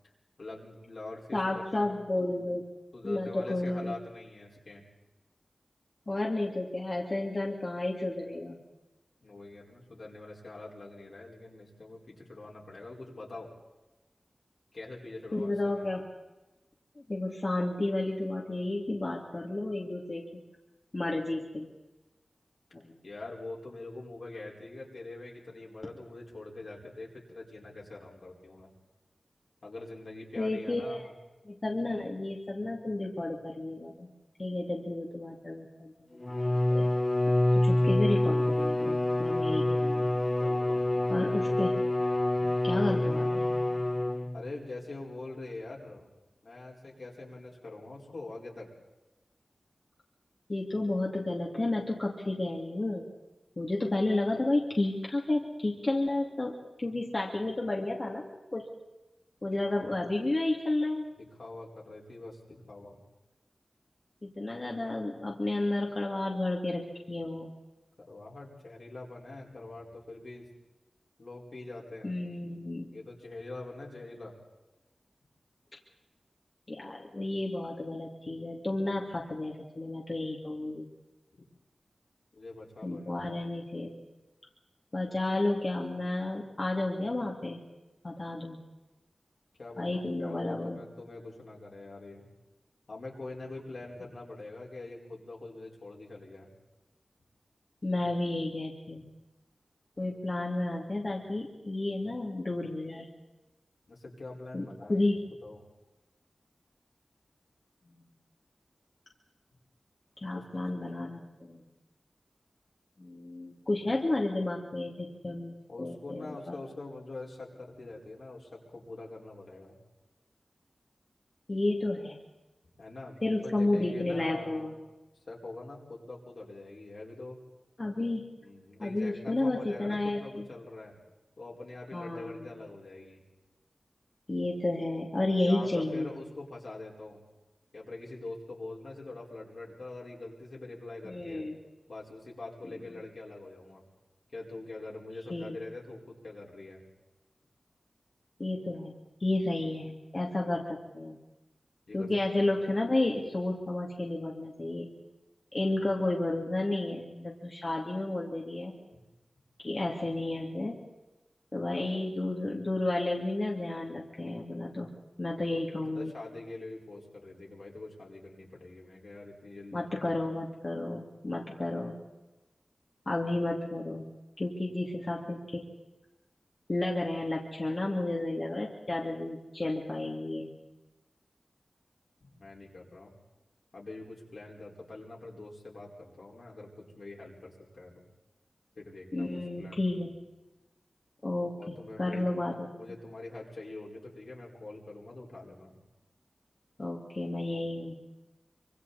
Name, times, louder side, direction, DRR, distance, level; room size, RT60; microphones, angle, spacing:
voice 1, 0.4-1.9 2.9-4.8 9.2-13.5 14.7-15.9 23.0-28.7 29.6-31.1 40.4-41.5 44.3-46.1 46.4-48.7 59.4-59.9 61.2-63.0 68.0-70.5 71.2-72.1 72.9-74.3 82.3-83.2 89.6-92.2 92.9-96.5 103.9-105.1 105.4-105.6 110.3-111.1 115.7-119.7 122.8-124.7 125.3-127.4 128.4-131.0 131.4-133.2 135.4-137.2 137.7-141.4 141.9-143.8 144.3-146.8 151.9-152.5 165.5-170.1 182.2-183.1 183.7-187.9 188.7-189.8 191.6-195.7, left 2 dB, 75° left, -3 dB, 4.8 m, -44 dB
voice 2, 1.3-2.7 3.0-3.9 6.1-8.6 15.3-16.0 17.0-20.2 20.9-21.7 22.7-23.0 30.4-31.1 31.5-34.1 34.4-36.9 37.5-40.1 41.1-41.7 42.6-43.5 50.5-53.1 53.6-58.2 58.5-58.7 59.4-61.0 64.2-67.5 72.0-72.9 76.7-80.9 82.8-83.9 84.9-87.6 88.0-88.6 89.8-90.8 97.8-99.0 100.0-103.1 104.5-105.2 107.9-108.1 110.2-111.6 113.0-116.5 121.5-122.2 123.2-124.7 127.8-128.3 128.8-130.4 131.9-132.5 134.3-136.1 141.1-141.6 142.6-142.8 145.3-145.6 148.4-148.9 149.2-151.2 151.9-154.9 155.5-158.7 159.6-160.8 161.5-164.9 165.2-166.1 169.7-172.0 173.1-174.1 174.4-175.6 176.7-180.5 189.1-190.1 191.2-192.7 196.8-198.0, left 2 dB, 45° left, -2 dB, 2.6 m, -32 dB
Bowed string instrument, 36.2-44.5, left 1 dB, 30° left, 0.8 m, -27 dB
25.5 x 24.5 x 4.3 m, 1.1 s
wide cardioid pair, 55°, 0 cm